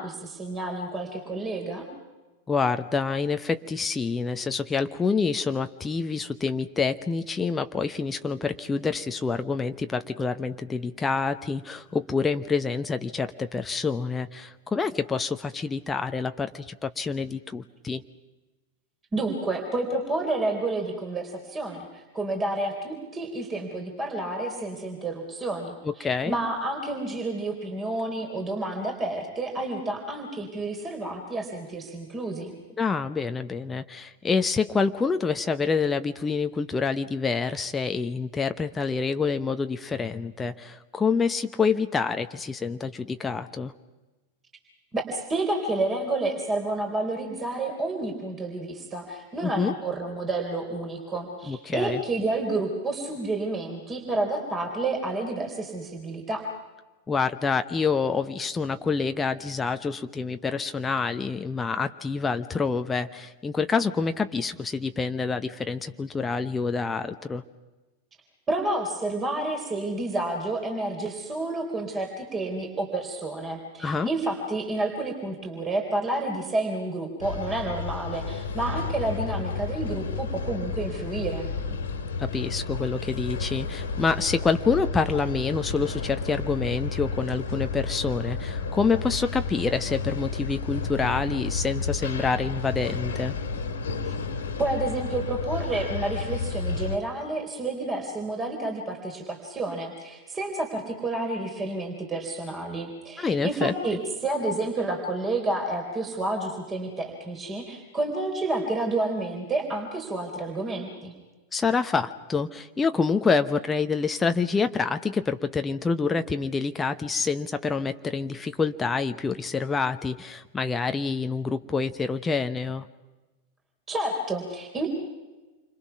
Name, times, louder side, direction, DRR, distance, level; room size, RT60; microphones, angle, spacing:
voice 1, 0.0-1.9 19.1-25.7 26.2-32.5 44.9-56.5 68.5-81.5 94.0-94.1 94.6-111.1 123.9-124.9, right 2 dB, 20° right, 3 dB, 3.9 m, -30 dB
voice 2, 2.5-18.0 25.8-26.4 32.8-43.7 49.4-49.7 51.5-52.0 57.1-67.4 73.8-74.1 82.2-93.3 103.2-103.7 111.5-122.9, left 4 dB, 15° left, 7 dB, 0.9 m, -27 dB
sound 1, 77.2-97.0, left 4 dB, 65° left, 2.0 m, -32 dB
28.5 x 25.5 x 5.9 m, 1.2 s
figure-of-eight pair, 90°, 0 cm